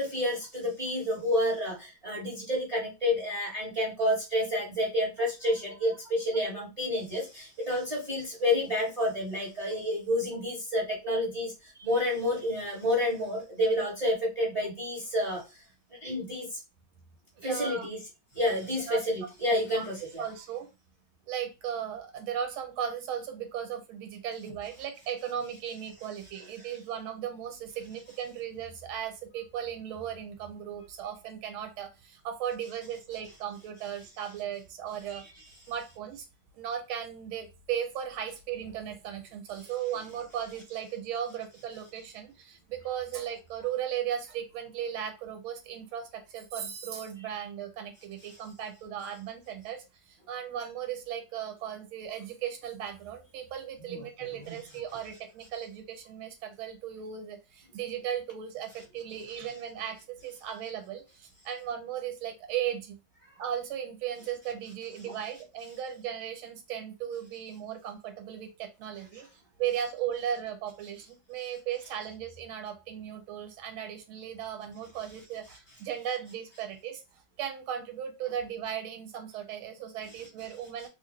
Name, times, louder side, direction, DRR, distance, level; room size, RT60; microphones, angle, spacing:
voice 1, 0.0-11.5 11.8-15.4 16.0-16.5 17.4-18.0 18.3-20.2 35.1-35.2 53.9-54.0 54.4-54.6, left 1 dB, 20° right, -4 dB, 1.2 m, -29 dB
voice 2, 17.4-17.9 18.9-19.0 19.7-19.9 20.2-20.7 21.3-35.2 35.7-36.2 36.5-63.0 63.4-69.3 69.6-80.9, right 9 dB, 85° right, 5 dB, 1.6 m, -36 dB
3.6 x 2.4 x 3.1 m, 0.27 s
omnidirectional pair, 2.2 m